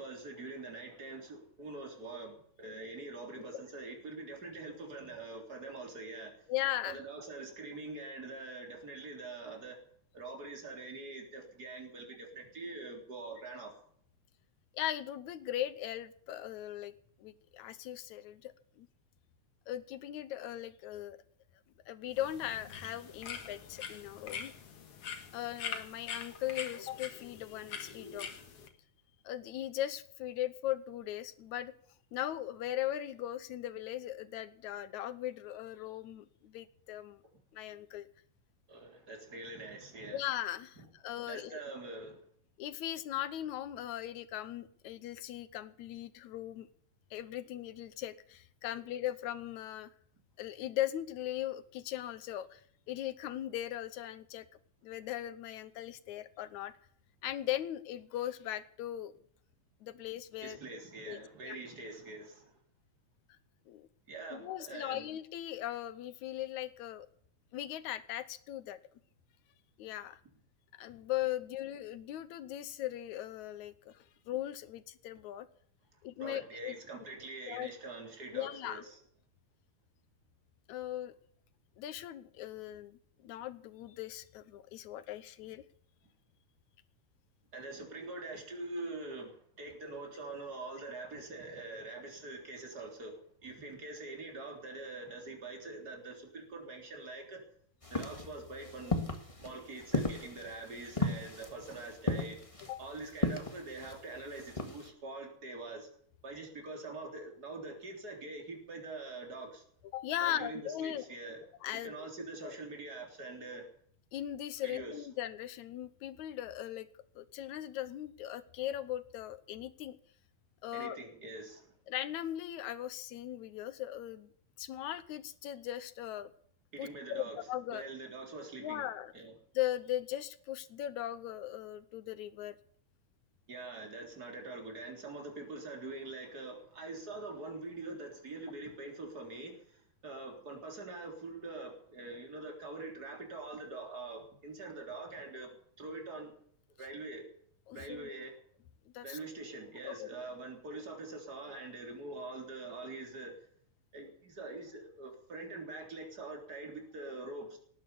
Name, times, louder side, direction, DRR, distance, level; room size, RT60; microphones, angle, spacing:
voice 1, 0.0-6.3 6.9-9.8 10.1-13.7 38.7-40.2 40.8-40.9 41.3-42.2 48.7-48.8 60.4-62.5 64.1-65.1 76.2-79.0 87.5-97.4 97.9-99.1 99.4-102.4 102.8-105.9 106.2-109.6 110.2-111.4 111.8-113.7 114.6-115.0 120.7-121.7 126.7-127.4 127.7-128.9 129.1-129.3 133.5-146.3 146.8-147.2 147.7-148.3 149.0-153.3 153.9-157.6, right 3 dB, 30° right, 3 dB, 4.1 m, -44 dB
voice 2, 6.5-7.0 14.7-16.9 17.2-18.9 19.7-21.2 21.9-24.5 25.3-28.3 29.3-31.7 32.1-37.2 37.5-38.1 40.1-41.6 42.6-46.7 47.1-49.9 50.4-52.6 52.9-54.5 54.8-56.7 57.2-59.1 59.8-60.6 61.1-61.6 63.7-63.9 64.3-67.1 67.5-68.8 69.8-70.2 70.7-75.5 76.0-76.8 77.5-77.7 78.3-78.8 80.7-81.2 81.8-85.6 102.7-102.8 109.9-111.1 111.6-112.1 112.4-112.6 114.1-116.9 117.2-120.0 120.6-121.0 121.9-124.3 124.6-126.3 126.8-127.8 128.6-129.1 129.6-132.6 147.7-148.2 148.9-149.2 149.8-150.1, left 13 dB, 80° left, 14 dB, 2.3 m, -39 dB
sound 1, 22.1-28.7, left 6 dB, 55° left, 2.4 m, -44 dB
sound 2, 97.8-104.9, left 2 dB, 15° left, 1.1 m, -36 dB
18.5 x 10.5 x 7.0 m, 0.62 s
omnidirectional pair, 3.4 m